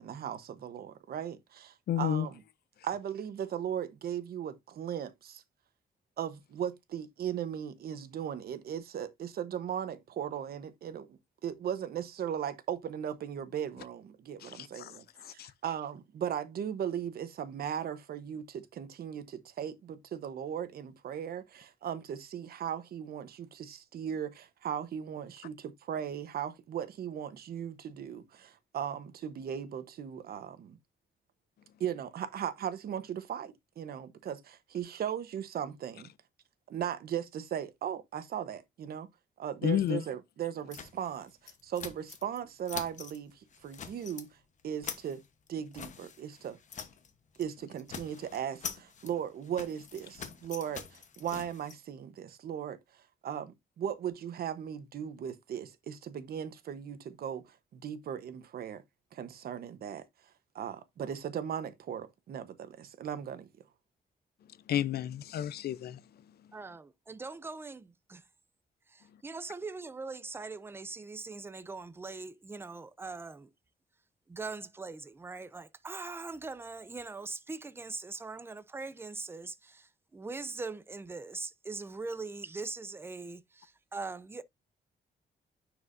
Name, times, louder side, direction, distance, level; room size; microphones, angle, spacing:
voice 1, 0.0-2.4 2.8-5.4 6.2-30.8 31.8-36.1 36.7-39.1 39.4-44.3 44.6-45.2 45.5-46.6 47.4-52.8 53.2-58.8 59.1-60.0 60.5-63.5, right 9 dB, 65° right, 1.0 m, -37 dB
voice 2, 1.9-2.3 14.4-14.9 15.2-15.5 39.6-40.0 64.7-66.0, left 10 dB, 70° left, 0.5 m, -31 dB
sound 1, 40.7-42.4 42.6-43.2 43.5-44.3 44.6-47.1 47.3-47.5 47.8-51.7, left 6 dB, 45° left, 1.0 m, -45 dB
voice 3, 66.5-68.2 68.9-73.5 74.3-84.4, right 3 dB, 15° right, 0.5 m, -41 dB
9.7 x 4.8 x 2.6 m
cardioid pair, 145°, 17 cm